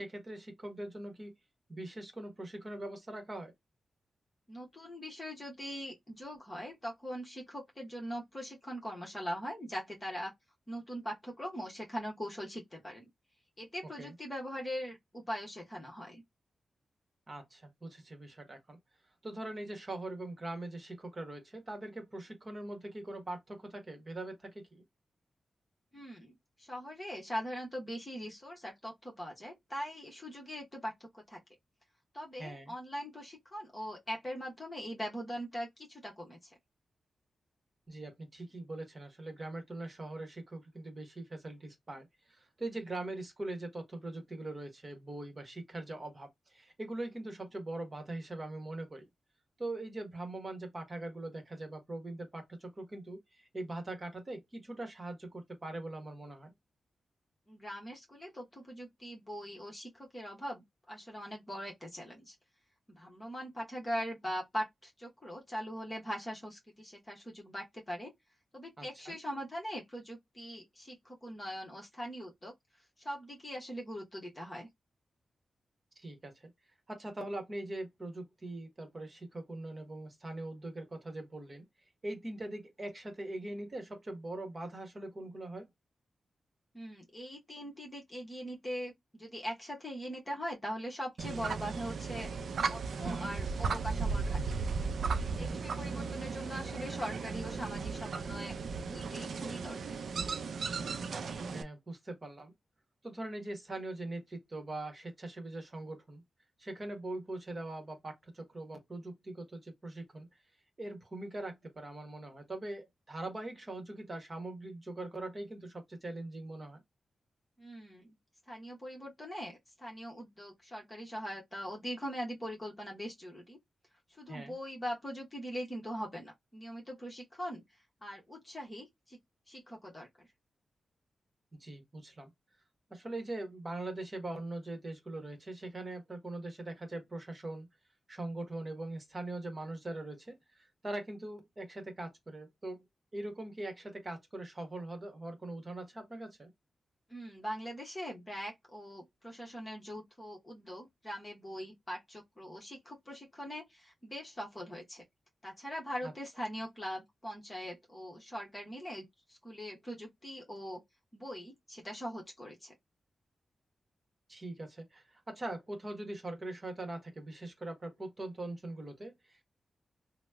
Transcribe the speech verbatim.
এক্ষেত্রে শিক্ষকদের জন্য কি বিশেষ কোনো প্রশিক্ষণের ব্যবস্থা রাখা হয়? নতুন বিষয় যদি যোগ হয় তখন শিক্ষকদের জন্য প্রশিক্ষণ কর্মশালা হয় যাতে তারা নতুন পাঠ্যক্রম ও শেখানোর কৌশল শিখতে পারেন। এতে ওকে। প্রযুক্তি ব্যবহারের উপায়ও শেখানো হয়। আচ্ছা, বুঝেছি বিষয়টা এখন। তো ধরেন এই যে শহর এবং গ্রামে যে শিক্ষকরা রয়েছে তাদেরকে প্রশিক্ষণের মধ্যে কি কোনো পার্থক্য থাকে? ভেদাভেদ থাকে কি? হুম শহরে সাধারণত বেশি রিসোর্স আর তথ্য পাওয়া যায়, তাই সুযোগের একটু পার্থক্য থাকে। তবে হ্যাঁ। অনলাইন প্রশিক্ষণ ও অ্যাপের মাধ্যমে এই ব্যবধানটা কিছুটা কমেছে। জি, আপনি ঠিকই বলেছেন। আসলে গ্রামের তুলনায় শহরের শিক্ষকরা কিন্তু বেশি ফ্যাসিলিটিস পায়। তো এই যে গ্রামের স্কুলে যে তথ্য প্রযুক্তিগুলো রয়েছে, বই বা শিক্ষার যে অভাব, এগুলোই কিন্তু সবচেয়ে বড় বাধা হিসেবে আমি মনে করি। তো এই যে ভ্রাম্যমাণ যে পাঠাগারগুলো দেখা যায় বা প্রবীণদের পাঠ্যচক্র কিন্তু এই বাধা কাটাতে কিছুটা সাহায্য করতে পারে বলে আমার মনে হয়। গ্রামের স্কুলে তথ্য প্রযুক্তি, বই ও শিক্ষকের অভাব আসলে অনেক বড় একটা চ্যালেঞ্জ। ভ্রাম্যমাণ পাঠাগার বা পাঠচক্র চালু হলে ভাষা সংস্কৃতি শেখার সুযোগ বাড়তে পারে। তবে আচ্ছা। টেকসই সমাধানে প্রযুক্তি, শিক্ষক উন্নয়ন ও স্থানীয় উদ্যোগ সব দিকেই আসলে গুরুত্ব দিতে হয়। ঠিক আছে। আচ্ছা, তাহলে আপনি এই যে প্রযুক্তি, তারপরে শিক্ষক উন্নয়ন এবং স্থানীয় উদ্যোগের কথা যে বললেন, এই তিন টা দিক একসাথে এগিয়ে নিতে সবচেয়ে বড় বাধা আসলে কোনগুলো হয়? হুম এই তিনটি দিক এগিয়ে নিতে যদি একসাথে এগিয়ে নিতে হয় তাহলে সবচেয়ে বড় বাধা হচ্ছে অর্থ আর অবকাঠামোর ঘাটতি। টেকসই পরিবর্তনের জন্য আসলে সরকারি ও সামাজিক সমন্বয় দুইটাই খুবই দরকার। হ্যাঁ, বুঝতে পারলাম। তো ধরেন এই যে স্থানীয় যে নেতৃত্ব বা স্বেচ্ছাসেবী যে সংগঠন, সেখানে বই পৌঁছে দেওয়া বা পাঠ্যচক্র বা প্রযুক্তিগত যে প্রশিক্ষণ, এর ভূমিকা রাখতে পারে আমার মনে হয়। তবে ধারাবাহিক সহযোগিতা সামগ্রিক জোগাড় করাটাই কিন্তু সবচেয়ে চ্যালেঞ্জিং মনে হয়। হুম স্থানীয় পরিবর্তনে স্থানীয় উদ্যোগ, সরকারি সহায়তা ও দীর্ঘমেয়াদী পরিকল্পনা বেশ জরুরি। শুধু হ্যাঁ। বই বা প্রযুক্তি দিলেই কিন্তু হবে না, নিয়মিত প্রশিক্ষণ আর উৎসাহী শিক- শিক্ষকও দরকার। জি, বুঝলাম। আসলে এই যে বাংলাদেশে বা অন্য যে দেশগুলো রয়েছে, সেখানে আপনার কোন দেশে দেখা যায় প্রশাসন, সংগঠন এবং স্থানীয় যে মানুষ যারা রয়েছে, তারা কিন্তু একসাথে কাজ করে। তো এরকম কি একসাথে কাজ করে সফল হদ হওয়ার কোনো উদাহরণ আছে আপনার কাছে? হুম বাংলাদেশে ব্র্যাক ও প্রশাসনের যৌথ উদ্যোগ গ্রামে বই, পাঠচক্র ও শিক্ষক প্রশিক্ষণে বেশ সফল হয়েছে। তাছাড়া ভারতে আচ্ছা। স্থানীয় ক্লাব, পঞ্চায়েত ও সরকার মিলে স্কুলে প্রযুক্তি ও বই সেটা সহজ করেছে। ঠিক আছে। আচ্ছা, কোথাও যদি সরকারি সহায়তা না থাকে, বিশেষ করে আপনার প্রত্যন্ত অঞ্চলগুলোতে,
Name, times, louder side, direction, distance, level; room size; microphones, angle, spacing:
voice 1, 0.0-1.4 1.7-3.5 14.0-14.1 17.3-18.8 19.2-24.8 32.4-32.7 37.9-49.1 49.6-56.5 68.8-69.2 76.0-76.5 76.9-81.6 82.0-85.7 95.4-95.6 101.4-102.5 103.0-106.2 106.6-110.3 110.8-116.8 124.3-124.5 131.5-132.3 132.9-137.6 138.1-142.8 143.1-146.5 156.0-156.1 164.3-169.4, right 2 dB, 25° right, 1.1 m, -42 dB
voice 2, 4.5-10.3 10.7-13.1 13.6-16.2 25.9-31.4 32.1-36.5 57.5-62.3 63.0-68.1 68.5-72.5 73.0-74.7 86.7-92.3 92.7-94.6 95.4-98.5 98.8-100.0 117.6-118.1 118.5-123.6 124.2-127.6 128.0-129.2 129.5-130.3 147.1-155.0 155.4-160.8 161.1-162.7, equal, 15° left, 1.0 m, -41 dB
green aracari, 91.2-101.6, right 5 dB, 65° right, 0.4 m, -36 dB
3.0 x 2.0 x 3.4 m
wide cardioid pair, 160°, 0 cm